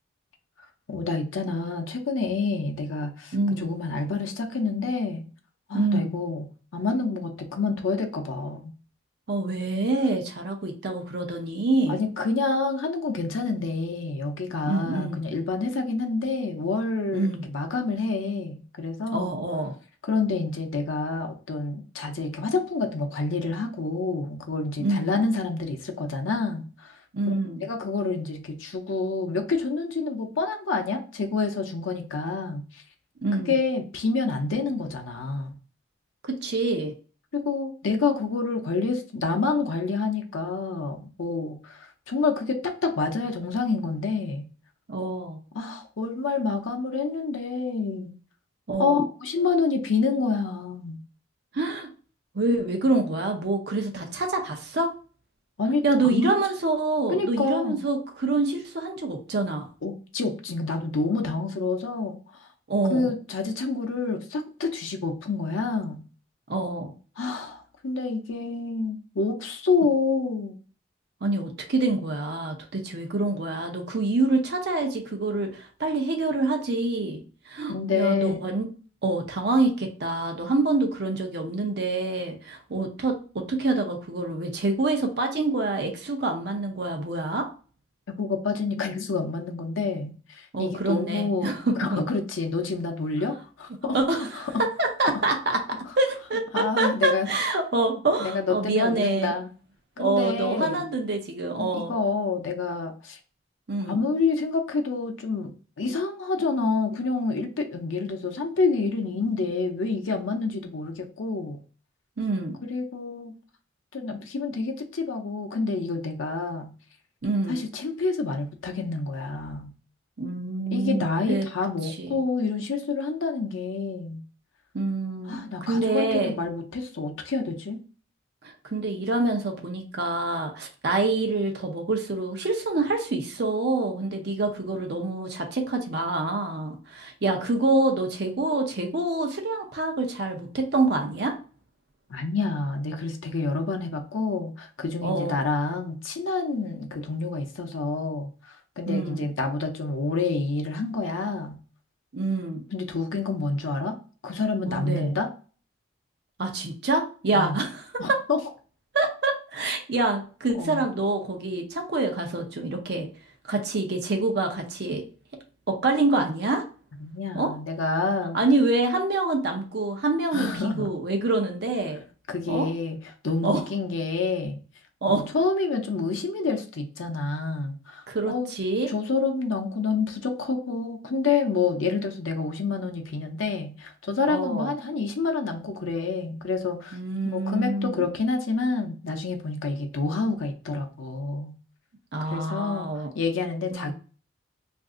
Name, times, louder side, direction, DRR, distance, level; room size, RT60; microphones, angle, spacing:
voice 1, 0.9-5.2 5.7-6.4 6.7-8.7 11.9-19.3 20.0-27.0 27.3-27.4 27.6-32.8 33.4-35.6 37.3-44.5 45.5-48.1 48.8-51.0 55.6-56.3 57.1-57.8 59.8-62.2 62.9-66.0 67.2-70.5 77.7-78.5 88.1-94.0 96.5-97.3 98.2-99.5 100.0-100.8 101.6-103.2 103.9-111.6 112.7-113.4 113.9-116.7 117.5-119.7 120.7-124.2 125.3-127.8 142.1-151.6 152.7-154.0 154.2-155.3 157.3-157.6 158.0-158.4 160.5-160.8 167.0-168.4 170.3-170.9 172.3-173.0 173.2-174.6 175.0-178.5 178.9-187.0 187.2-191.5 192.3-193.9, left 4 dB, 80° left, 4 dB, 0.6 m, -28 dB
voice 2, 3.3-3.6 5.7-6.1 9.3-12.0 14.7-15.2 17.1-17.4 19.1-19.7 24.8-25.1 27.1-27.7 33.2-33.6 36.3-36.9 44.9-45.4 48.7-49.0 51.5-51.9 52.3-54.9 55.8-59.7 62.7-63.1 66.5-66.9 71.2-78.7 79.0-87.5 90.5-92.0 93.9-99.3 100.0-101.9 103.7-104.0 112.2-112.6 117.2-117.6 120.2-121.5 121.8-122.2 124.7-126.3 128.4-141.4 145.0-145.4 148.9-149.3 152.1-152.6 154.7-155.1 156.4-158.2 158.9-163.1 163.4-165.1 165.7-166.6 167.3-167.5 168.3-172.0 172.5-172.7 173.4-173.6 175.0-175.3 178.1-178.9 184.3-184.7 186.9-188.1 192.1-193.1 193.7-193.9, right 2 dB, 55° right, 4 dB, 0.6 m, -26 dB
2.6 x 2.5 x 3.6 m, 0.38 s
head